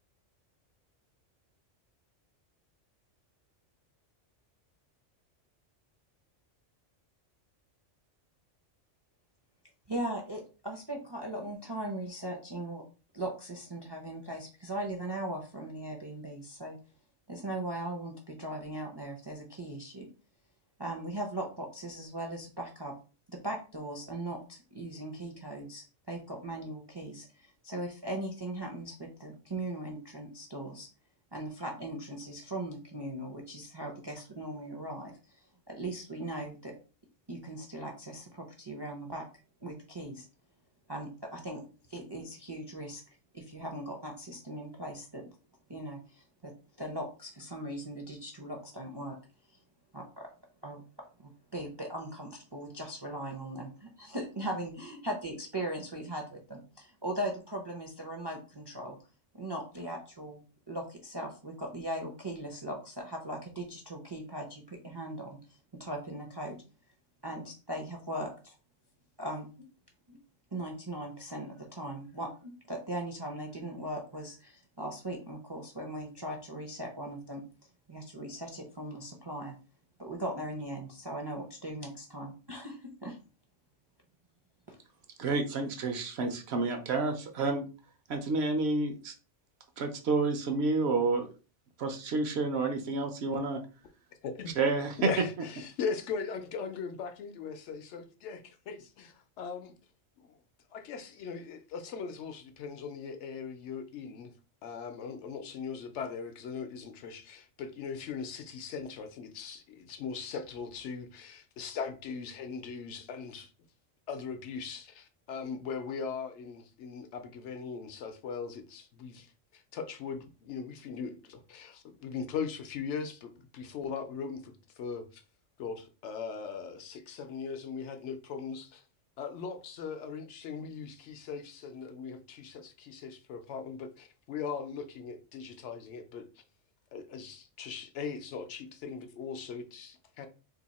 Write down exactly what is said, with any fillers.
Yeah, it, I spent quite a long time researching what lock system to have in place because I live an hour from the Airbnb, so there's no way I want to be driving out there if there's a key issue. Um, we have lock boxes as well as backup. The back doors are not using key codes, they've got manual keys. So if anything happens with the communal entrance doors and the flat entrances from the communal, which is how the guests would normally arrive, at least we know that you can still access the property around the back with keys. Um, I think it is a huge risk if you haven't got that system in place that, you know, the, the locks, for some reason, the digital locks don't work. I, I, I'll be a bit uncomfortable with just relying on them, having had the experience we've had with them. Although the problem is the remote control, not the actual lock itself. We've got the Yale keyless locks that have like a digital keypad you put your hand on and type in the code, and they have worked um, ninety-nine percent of the time. One, that the only time they didn't work was last week, of course, when we tried to reset one of them. We had to reset it from the supplier, but we got there in the end, so I know what to do next time. Great, thanks Trish, thanks for coming up, Gareth. Um, Anthony, any drug stories from you, or prostitution, or anything else you want to share? Yeah, it's great. I'm, I'm going back into S A, so yeah, great. Um, I guess, you know, some of this also depends on the area you're in. Um, I'm, I'm not saying yours is a bad area because I know it isn't, Trish, but you know, if you're in a city centre, I think it's it's more susceptible to the stag do's, hen do's, and other abuse. Um, where we are in in Abergavenny in South Wales, it's we've touch wood. You know, we've been doing, we've been closed for a few years, but before that we were open for for God uh, six seven years, and we had no problems. Uh, locks are, are interesting. We use key safes, and, and we have two sets of key safes per apartment, but we are looking at digitising it. But as Trish, A, it's not a cheap thing, but also it's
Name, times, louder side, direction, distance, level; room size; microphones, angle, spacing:
voice 1, 9.9-12.8 13.1-16.8 17.3-20.1 20.8-22.9 23.3-30.9 31.3-35.1 35.7-36.7 37.3-39.2 39.6-40.3 40.9-41.6 41.9-43.0 43.3-45.2 45.7-46.5 46.8-49.2 49.9-50.3 50.6-50.8 51.2-59.0 59.3-60.4 60.7-65.3 65.8-66.6 67.2-68.5 69.2-69.5 70.1-70.2 70.5-77.4 77.9-79.5 80.0-83.2 84.7-84.8, right 1 dB, 35° right, 0.4 m, -39 dB
voice 2, 85.2-87.6 88.1-89.1 89.8-91.3 91.8-93.6 94.6-95.2, right 3 dB, 65° right, 0.8 m, -29 dB
voice 3, 94.2-94.6 95.0-99.8 100.2-100.4 100.7-104.3 104.6-113.5 114.1-125.2 125.6-128.8 129.2-136.4 136.9-140.3, left 6 dB, 75° left, 0.9 m, -39 dB
2.8 x 2.6 x 4.0 m
omnidirectional pair, 1.3 m